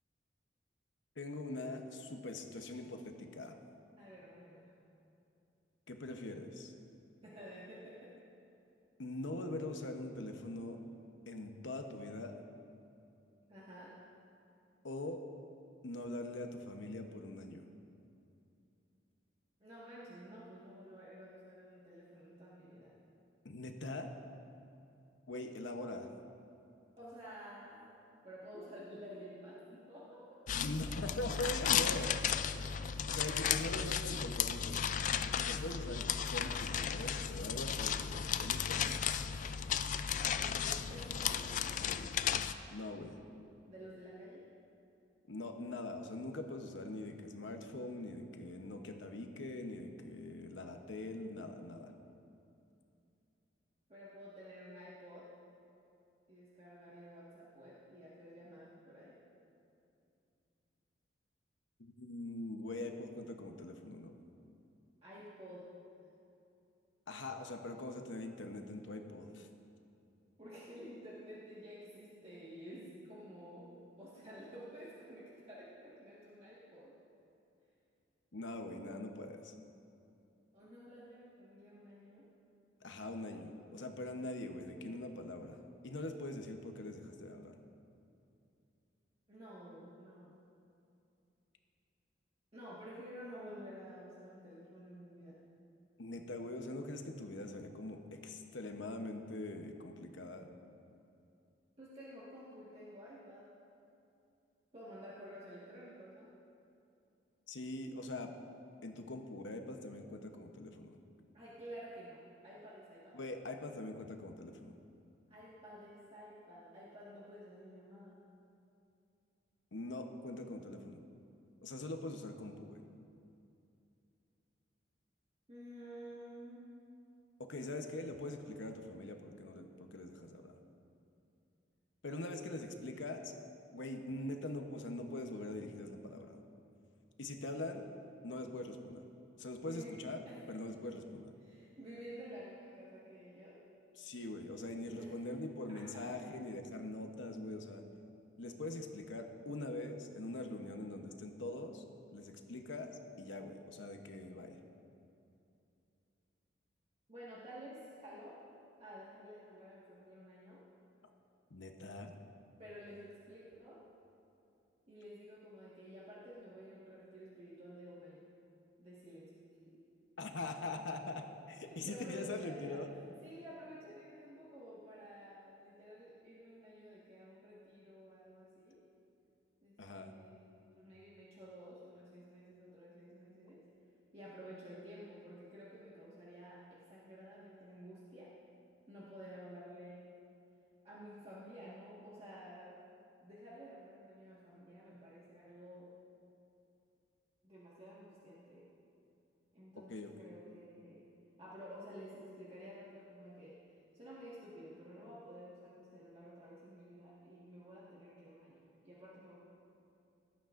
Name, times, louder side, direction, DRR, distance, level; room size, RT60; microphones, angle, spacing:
voice 1, 1.2-3.6 5.9-6.7 9.0-10.8 11.3-12.4 14.8-15.2 15.8-17.7 23.4-24.1 25.3-26.1 30.6-32.2 33.1-36.0 36.3-38.9 42.7-43.2 45.3-51.9 61.8-64.1 67.1-69.5 78.3-79.5 82.8-87.6 96.0-100.5 107.5-108.4 108.8-111.0 113.1-114.8 119.7-121.0 121.6-122.8 127.4-130.6 132.0-133.3 133.7-136.4 137.2-137.9 138.2-139.0 139.4-140.2 140.5-141.3 144.0-147.8 148.4-151.8 152.1-154.6 161.5-162.1 170.2-172.9 179.8-180.1 199.9-200.1, left 2 dB, 80° left, 5 dB, 0.9 m, -43 dB
voice 2, 4.0-4.7 7.2-8.2 13.5-14.0 19.6-22.9 27.0-27.9 28.2-30.9 31.4-31.7 32.3-33.4 38.4-39.0 40.1-41.7 43.7-44.4 53.9-55.3 56.3-59.2 65.0-65.7 70.4-76.9 80.5-82.3 89.3-90.3 92.5-95.4 101.8-103.5 104.7-106.3 111.3-113.2 115.3-118.2 125.5-126.7 139.6-140.4 141.4-143.6 144.9-145.2 145.7-146.1 157.1-158.4 158.8-160.6 162.6-163.8 164.9-168.3 168.8-169.3 169.7-169.8 171.6-178.8 179.6-183.6 184.1-188.3 188.9-190.1 190.8-192.8 193.2-195.9 197.4-198.6 199.5-201.1 201.4-203.6 203.9-209.3, equal, 30° right, -8 dB, 1.6 m, -52 dB
sound 1, 30.5-42.5, left 8 dB, 45° left, 0.3 m, -35 dB
17.5 x 12.0 x 2.5 m, 2.6 s
head